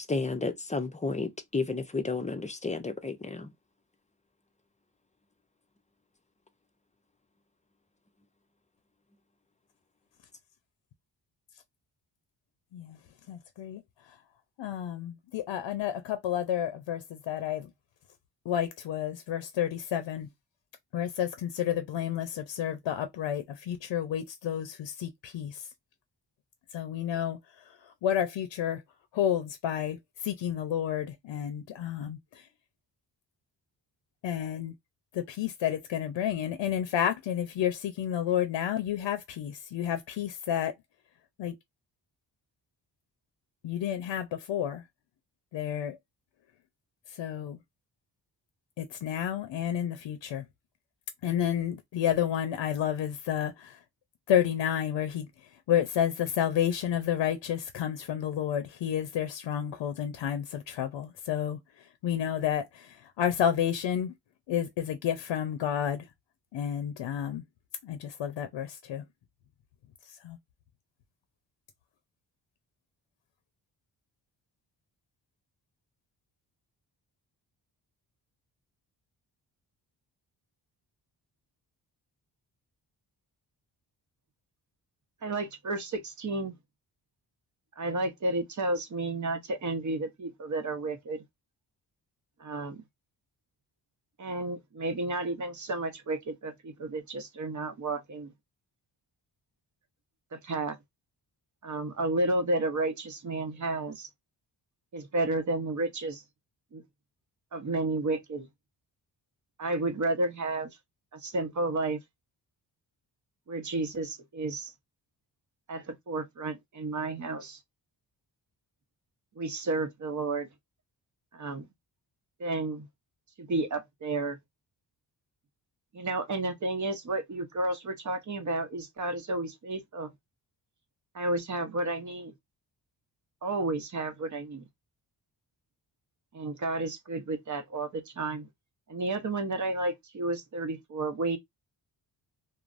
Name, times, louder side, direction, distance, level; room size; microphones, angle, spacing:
voice 1, 0.0-3.5, left 3 dB, 15° left, 0.5 m, -32 dB
voice 2, 13.3-13.8 14.6-17.7 18.5-20.3 20.9-25.7 26.7-27.4 27.6-27.8 28.0-28.8 29.1-30.0 30.2-32.4 34.2-34.7 35.1-40.7 41.4-41.5 43.6-44.8 45.5-46.0 47.1-47.6 48.8-50.4 51.2-53.8 54.3-55.3 55.7-61.6 62.0-64.1 64.5-66.1 66.5-67.4 67.8-69.0 70.2-70.4, left 10 dB, 80° left, 0.6 m, -30 dB
voice 3, 85.2-86.5 87.8-91.2 92.4-92.8 94.2-98.3 100.3-100.8 101.6-104.1 104.9-106.2 106.7-106.8 107.5-108.5 109.6-110.7 111.1-112.0 113.5-114.7 115.7-117.6 119.4-120.5 121.3-121.7 122.4-122.9 123.4-124.4 125.9-130.1 131.1-132.3 133.4-134.6 136.3-138.5 138.9-141.4, right 2 dB, 45° right, 0.8 m, -32 dB
3.2 x 2.1 x 2.5 m
cardioid pair, 80°, 43 cm